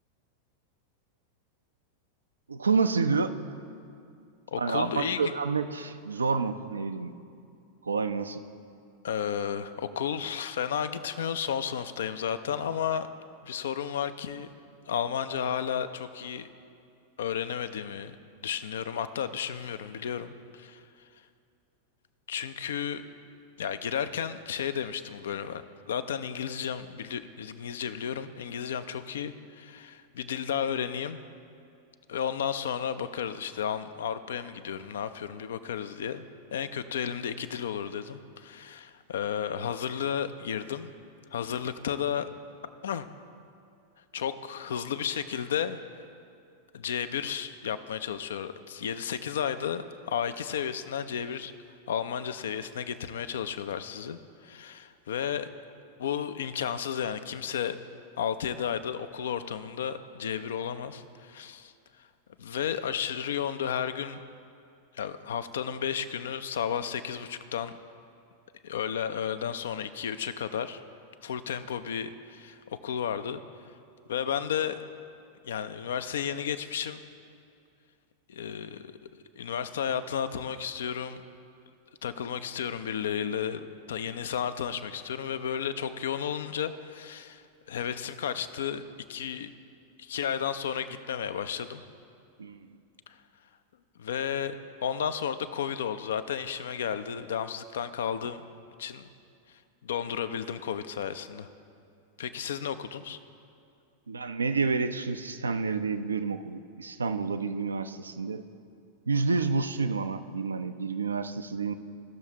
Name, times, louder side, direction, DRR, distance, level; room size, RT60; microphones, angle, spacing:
voice 1, 2.5-3.3 4.6-7.1 7.8-8.4 92.4-92.7 104.1-108.4 109.1-111.7, right 4 dB, 75° right, 9 dB, 0.4 m, -29 dB
voice 2, 4.5-5.3 9.0-13.1 13.4-14.5 14.9-16.5 17.2-18.2 18.4-20.8 22.3-23.0 23.6-25.6 25.9-31.2 32.1-36.2 36.5-40.9 41.3-42.3 42.8-43.1 44.1-45.8 46.7-51.5 51.9-55.5 56.0-57.8 58.2-61.7 62.4-64.2 64.9-67.7 68.6-70.8 71.2-72.6 72.8-73.4 74.1-74.8 75.4-77.0 78.3-79.0 79.4-81.2 82.0-88.8 89.1-89.5 90.0-91.8 94.0-94.6 94.8-98.4 98.8-99.1 99.8-101.5 102.2-103.2, left 8 dB, 60° left, 12 dB, 0.4 m, -33 dB
16.5 x 6.3 x 2.7 m, 2.5 s
figure-of-eight pair, 90°, 0 cm